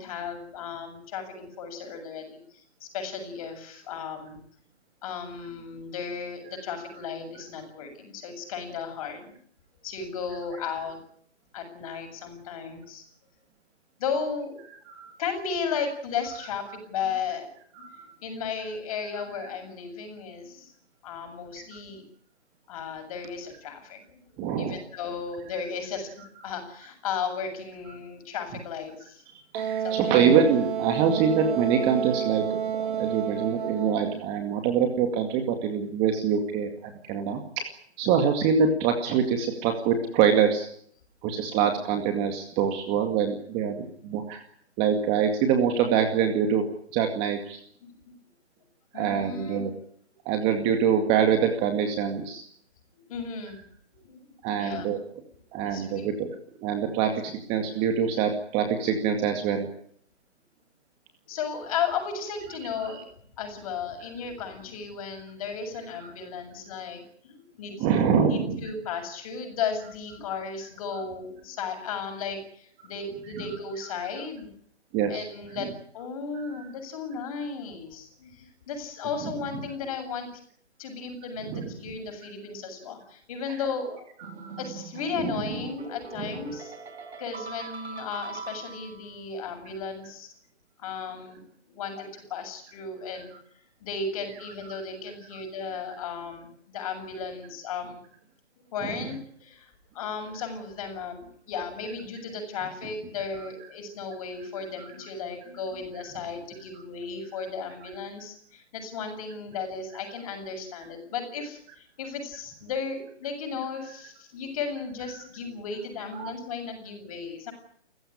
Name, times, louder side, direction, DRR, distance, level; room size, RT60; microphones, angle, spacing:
voice 1, 0.0-4.4 5.0-9.3 9.8-11.0 11.5-13.0 14.0-14.6 15.2-17.5 17.8-17.9 18.2-20.7 21.0-22.0 22.7-29.2 29.8-30.3 47.8-48.2 48.9-49.7 52.9-53.6 53.9-54.3 54.6-54.9 55.6-56.1 61.3-63.1 63.4-67.9 68.3-74.5 75.1-75.7 75.9-80.3 80.8-84.0 84.6-86.7 87.2-90.3 90.8-91.4 91.7-93.3 93.8-98.0 98.6-117.5, left 5 dB, 30° left, 7 dB, 7.4 m, -35 dB
voice 2, 17.8-18.1 19.2-19.5 21.6-21.7 24.4-24.8 29.3-32.4 32.7-37.6 38.0-40.7 41.2-43.8 44.0-44.5 44.8-46.7 46.9-47.6 48.9-49.7 50.3-52.4 54.4-55.0 55.5-56.3 56.6-59.7 62.8-62.9 66.0-66.1 67.8-68.6 73.4-73.5 74.9-75.3 75.6-75.7 76.3-76.7 81.5-81.7 84.2-84.6 85.2-85.3 93.2-93.3 94.6-94.8 98.8-99.0 103.3-103.5 104.8-104.9 116.2-116.3, right 7 dB, 15° right, 5 dB, 2.1 m, -25 dB
Wind instrument woodwind instrument, 29.5-34.2, right 9 dB, 45° right, 5.7 m, -30 dB
sound 1, 84.2-89.1, right 4 dB, 70° right, 5.2 m, -40 dB
30.0 x 15.5 x 10.0 m, 0.64 s
figure-of-eight pair, 150°, 34 cm